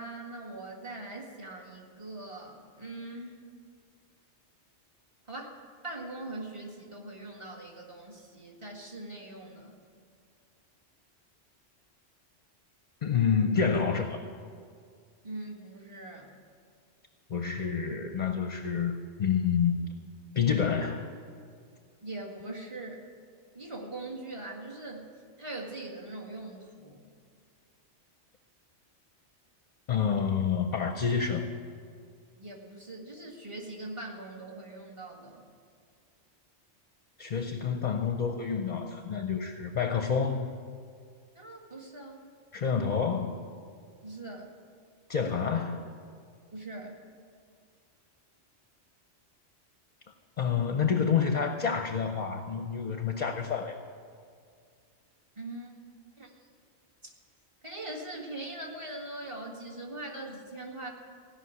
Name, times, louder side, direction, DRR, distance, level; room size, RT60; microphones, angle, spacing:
voice 1, 0.0-3.4 5.3-9.8 15.2-16.3 22.0-23.1 23.5-25.1 25.4-27.0 32.3-35.4 41.4-42.2 44.0-44.5 46.5-47.0 55.4-55.7 56.2-56.3 57.6-60.9, right 2 dB, 25° right, -1 dB, 1.9 m, -41 dB
voice 2, 13.0-14.2 17.3-19.8 20.4-21.1 29.9-31.5 37.2-40.5 42.5-43.4 45.1-45.8 50.4-53.8, left 6 dB, 45° left, 6 dB, 0.7 m, -28 dB
16.5 x 5.8 x 9.6 m, 2.2 s
omnidirectional pair, 1.2 m